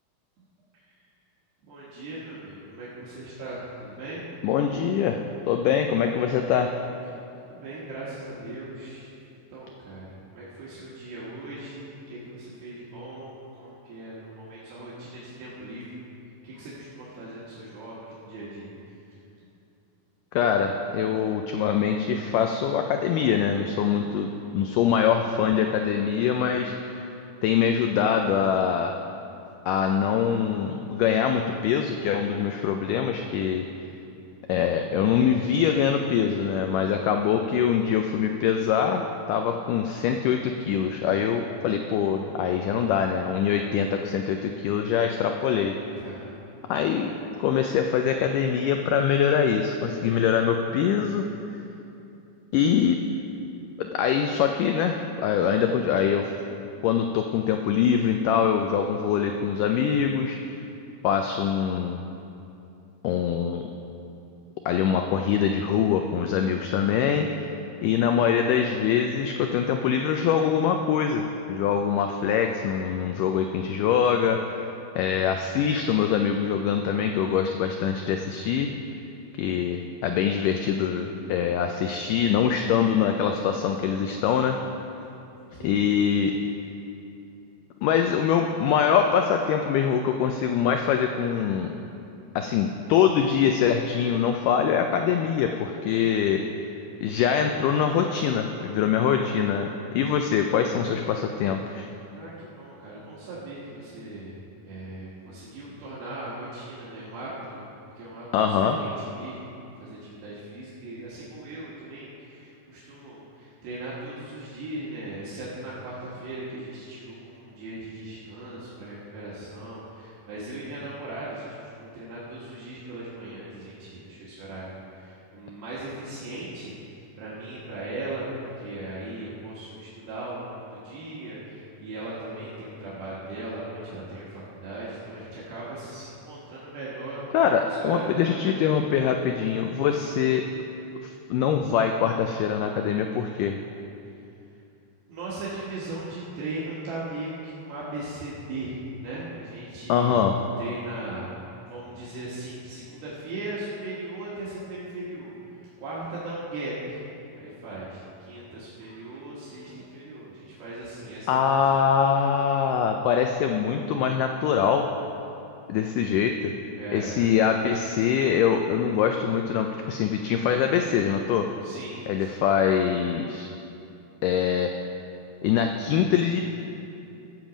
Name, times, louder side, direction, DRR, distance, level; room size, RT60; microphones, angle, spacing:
voice 1, 1.6-4.3 7.5-9.1 9.5-16.0 16.4-18.7 19.1-19.2 46.0-46.5 83.7-83.9 85.0-85.2 85.5-85.8 102.1-104.4 104.6-138.7 140.1-140.3 145.1-150.3 150.6-151.4 151.7-155.4 155.8-157.0 157.3-161.8 166.8-167.2 171.6-172.4, right 2 dB, 80° right, -8 dB, 3.3 m, -38 dB
voice 2, 4.4-6.7 20.3-27.1 27.4-29.0 29.7-33.6 34.5-39.0 39.3-45.8 46.7-47.1 47.4-51.3 52.5-53.0 53.8-56.3 56.8-60.4 61.0-62.0 63.0-63.6 64.7-67.3 67.8-74.4 75.0-78.7 79.4-84.6 85.6-86.4 87.8-91.7 92.4-96.4 97.0-99.7 99.9-101.9 108.3-108.8 137.3-140.4 141.0-143.6 149.9-150.4 161.3-164.9 165.7-166.5 166.9-171.5 172.1-173.5 174.2-174.7 175.4-176.4, left 8 dB, 85° left, 5 dB, 1.8 m, -23 dB
13.5 x 7.2 x 5.0 m, 2.7 s
omnidirectional pair, 4.3 m